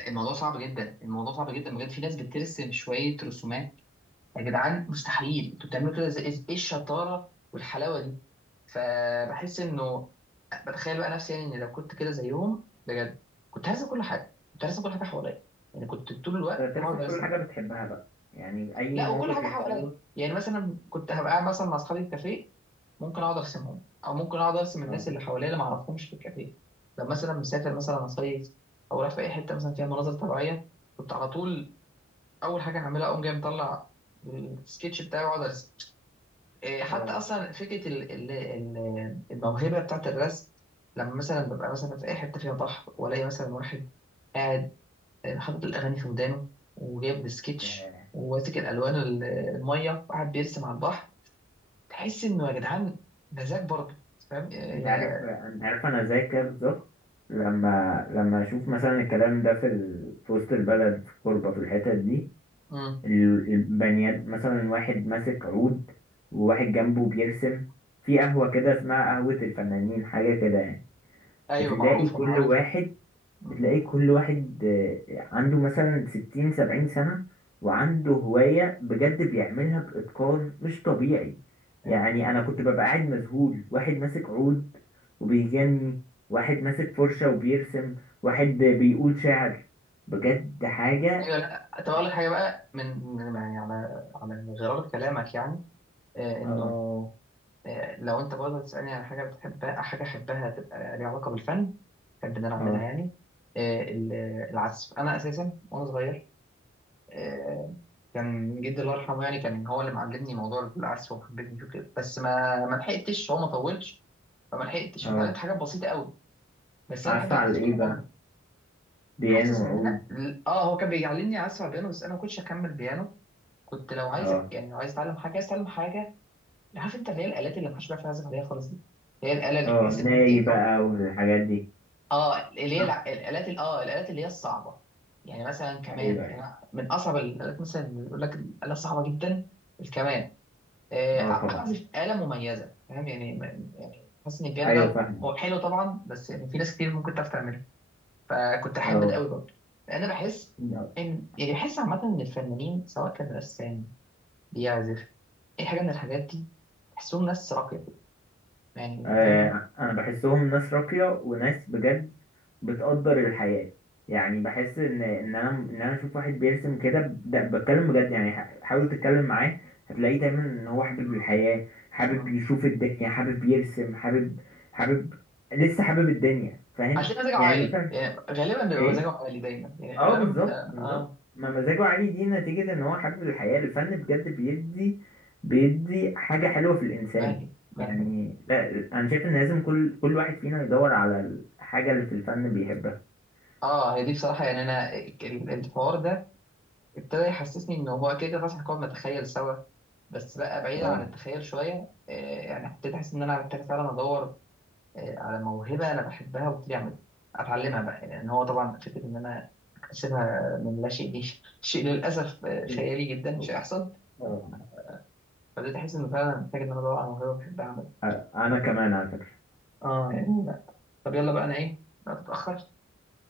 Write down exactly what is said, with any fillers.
الموضوع صعب جدا، الموضوع صعب جدا بجد. في ناس بترسم شويه رسومات يا جدعان مستحيل، انتوا بتعملوا كده ازاي؟ ايه الشطاره والحلاوه دي؟ فبحس انه بتخيل بقى نفسي يعني ان لو كنت كده زيهم بجد كنت هرسم كل حاجه، كنت هرسم كل حاجه حواليا، يعني كنت طول الوقت بقعد ترسم كل ارسم. حاجة بتحبها بقى، يعني أي لا وكل حاجه موقف حواليا، يحصل. يعني مثلا كنت هبقى قاعد مثلا مع اصحابي في كافيه، ممكن اقعد ارسمهم، او ممكن اقعد ارسم الناس اه اللي حواليا اللي ما اعرفهمش في الكافيه. لو مثلا مسافر مثلا اصيف او رايح في اي حته مثلا فيها مناظر طبيعيه، كنت على طول اول حاجه هعملها اقوم جاي مطلع السكتش بتاعي واقعد ارسم. إيه، حتى اه اصلا فكره ال- ال- ال- الموهبه بتاعت الرسم، لما مثلا ببقى مثلا في اي حته فيها بحر والاقي مثلا واحد قاعد آه، حاطط الاغاني في ودانه وجايب السكتش ياه. وماسك الالوان ال- الميه وقاعد بيرسم على البحر، تحس انه يا جدعان مزاج برضه، فاهم؟ انت عارف آه، انت عارف انا زي كده بالظبط. لما لما اشوف مثلا الكلام ده في ال... في وسط البلد، في الكوربة، في الحتت دي، مم. ال- البنيات مثلا واحد ماسك عود وواحد جنبه بيرسم في قهوة كده اسمها قهوة الفنانين، حاجة كده يعني. ايوه بتلاقي معروفه كل معروفه. واحد مم. بتلاقي كل واحد آه، عنده مثلا ستين سبعين سنة، وعنده هواية بجد بيعملها بإتقان مش طبيعي. ايوه يعني أنا كنت ببقى قاعد مذهول، واحد ماسك عود وبيغني، واحد ماسك فرشة وبيرسم، واحد بيقول شعر، بجد حاجة. ايوه. لا طب اقول لك حاجه بقى من من- يعني على على غرار كلامك يعني، آه، انه اه آه، لو انت برضه تسالني على حاجه بتحبها، حاجه احبها تبقى ليها علاقه بالفن، بحب ان انا اعملها اه يعني. آه، ال- العزف. انا اساسا وانا صغير آه، كان جدي الله يرحمه يعني كان هو اللي معلمني موضوع العزف وحببني فيه كده، بس ما ما لحقتش، هو ما طولش فما لحقتش، فتعلمت اه حاجات بسيطه قوي. بس انا بحب عارفة على العزف طول ايه عمري. بقى؟ بيانو، حاسس ان انا، عود. اه هو كان بيعلمني عزف على البيانو، بس انا ما كنتش اكمل بيانو. كنت لو عايز أك- اه يعني لو عايز اتعلم حاجه عايز اتعلم حاجه، عارف انت اللي هي الالات اللي محدش بيعرف يعزف عليها خالص دي، هي الآلة اللي اه تحس ان انت ناي ايه اه بقى والحاجات دي. اه اللي هي صح. الع- الآلات ال- اه الآلات اللي هي الصعبة. يعني مثلا كمان، ايوه ايوه. يعني من اصعب الآلات مثلا اللي يقول لك الآلة صعبة جدا الكمان. آه، اه طبعا. اعزف آلة مميزة، فاهم يعني؟ م- يعني حاسس ان البيانو ايوه ده فاهم. هو حلو طبعا، بس يعني في ناس كتير ممكن تعرف تعمله، فكنت احب ده اه قوي برضه. لان انا بحس ان يعني بحس عامة ان الفنانين سواء كان رسام بيعزف اي حاجة من الحاجات دي، بحسهم ناس راقية كده، يعني فاهم؟ آه، انا بحسهم ناس راقية وناس بجد بتقدر الحياة. يعني بحس ان ان انا ان انا اشوف واحد بيرسم كده، ده بتكلم بجد يعني، ح- حاول تتكلم معاه هتلاقيه دايما ان هو حابب الحياة، حابب مم. يشوف الدنيا، حابب يرسم، حابب حابب لسه حابب الدنيا، فاهم؟ عشان مزاجه يعني عالي، مثلا يعني غالبا بيبقى مزاجه ايه. عالي دايما، يعني اه غالبا بالظبط اه بالظبط، اه ما مزاجه عالي دي نتيجة ان هو حابب الحياة. الفن بجد بيدي بيدي حاجة حلوة في الانسان. مهني مهني. يعني لا، انا شايف ان لازم كل كل واحد فينا يدور على الحاجة اللي في الفن بيحبها. اه هي دي بصراحة، يعني انا ال- الحوار ده ابتدى يحسسني ان هو كده كده خلاص هنقعد نتخيل سوا، بس بقى بعيدا عن اه التخيل شوية. آه يعني ابتديت احس ان انا محتاج فعلا ادور آه على موهبة انا بحبها وابتدي اعملها، اتعلمها بقى. يعني هو طبعا فكرة ان انا اكتسبها من لا شيء دي شيء للاسف آه، خيالي جدا مش هيحصل. اه فابتديت احس ان فعلا محتاج ان انا ادور على موهبة بحبها اعملها. انا كمان على فكرة. اه يعني لا. طب يلا بقى انا ايه، لا تتأخر.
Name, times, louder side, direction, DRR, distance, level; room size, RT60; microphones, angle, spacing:
voice 1, 0.0-3.7 4.3-7.3 7.5-8.2 8.7-10.1 10.5-13.1 13.5-14.3 14.6-15.4 15.7-17.3 18.9-19.9 20.2-22.4 23.0-26.5 27.0-28.5 28.9-30.6 31.1-31.7 32.4-33.8 34.2-35.6 36.6-40.4 41.0-43.8 44.3-44.7 45.2-46.4 46.8-47.8 48.1-51.0 51.9-52.9 53.3-53.9 54.3-55.2 62.7-63.0 71.5-72.5 73.4-73.6 81.8-82.0 91.2-95.6 96.1-97.1 97.6-101.7 102.2-103.1 103.5-106.2 107.1-107.8 108.1-113.9 114.5-116.1 116.9-118.0 119.3-123.1 123.7-126.1 126.7-128.8 129.2-130.6 132.1-134.7 135.2-139.5 139.8-140.3 140.9-144.9 145.2-147.6 148.3-149.4 149.9-150.5 151.0-153.9 154.5-155.0 155.6-156.4 157.0-157.8 158.7-159.5 171.2-171.3 172.1-172.3 177.0-181.1 187.2-187.4 187.8-188.1 193.6-196.3 196.9-199.6 200.1-204.3 204.9-206.9 207.3-209.4 209.9-211.3 211.6-213.9 214.2-214.4 214.7-215.0 215.6-217.9 219.8-220.6 221.0-221.7 222.0-222.6, equal, 5° left, 0 dB, 3.8 m, -31 dB
voice 2, 16.6-18.0 18.4-19.9 24.9-25.0 36.9-37.1 47.7-47.9 54.8-56.8 57.3-62.2 63.0-65.8 66.3-67.6 68.0-70.8 71.7-72.9 73.5-77.2 77.6-81.3 81.9-84.6 85.2-85.9 86.3-87.9 88.2-89.6 90.1-91.2 96.4-96.7 102.6-102.8 115.0-115.3 117.0-118.0 119.2-119.9 124.2-124.4 129.6-131.6 132.8-132.9 135.9-136.3 141.2-141.6 144.6-145.2 148.8-149.1 150.6-150.9 159.0-162.1 162.6-163.7 164.1-175.1 175.5-177.0 177.4-177.9 178.7-179.0 180.0-181.0 181.4-184.9 185.4-187.3 187.8-192.9 200.8-201.0 212.7-212.8 213.4-213.5 214.2-214.6 218.0-219.1, equal, 20° left, -2 dB, 2.0 m, -25 dB
15.5 x 6.2 x 2.9 m, 0.27 s
head